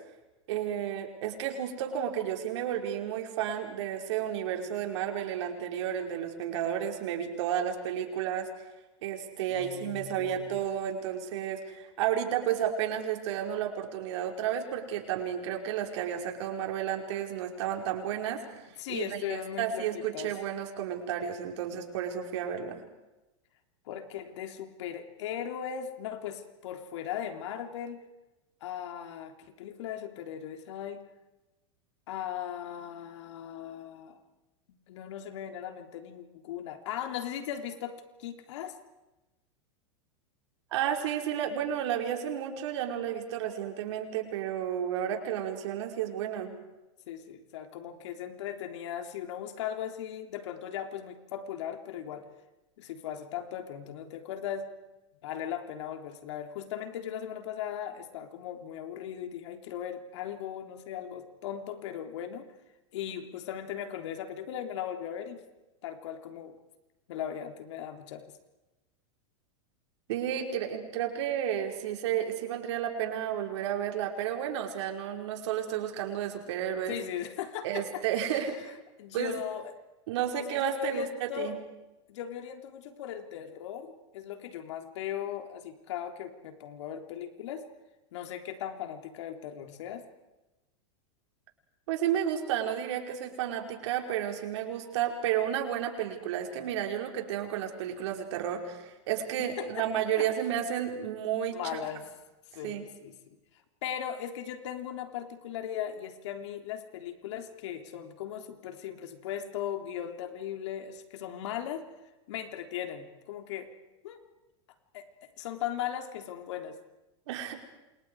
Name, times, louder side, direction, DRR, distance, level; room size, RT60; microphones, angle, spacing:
voice 1, 0.5-8.5 9.0-18.6 18.9-22.8 40.7-46.6 70.1-77.0 77.6-78.6 79.1-79.4 80.1-81.1 81.4-81.5 91.9-101.8 102.6-102.8 117.3-117.5, right 9 dB, 70° right, 3 dB, 5.3 m, -32 dB
voice 2, 9.5-10.6 18.8-20.3 23.9-28.0 28.6-31.0 32.1-34.2 34.7-38.8 47.1-52.2 52.8-54.7 55.2-62.5 62.9-65.4 65.8-66.6 67.1-68.2 76.9-77.9 78.3-78.7 79.0-79.8 80.4-81.5 82.1-87.6 88.1-90.1 99.6-99.9 100.2-100.3 101.5-102.1 102.5-103.4 103.8-111.8 112.3-113.7 114.0-114.2 114.9-115.1 115.4-116.8, left 9 dB, 70° left, 5 dB, 3.6 m, -38 dB
28.5 x 28.0 x 4.9 m, 1.0 s
supercardioid pair, 125°, 15 cm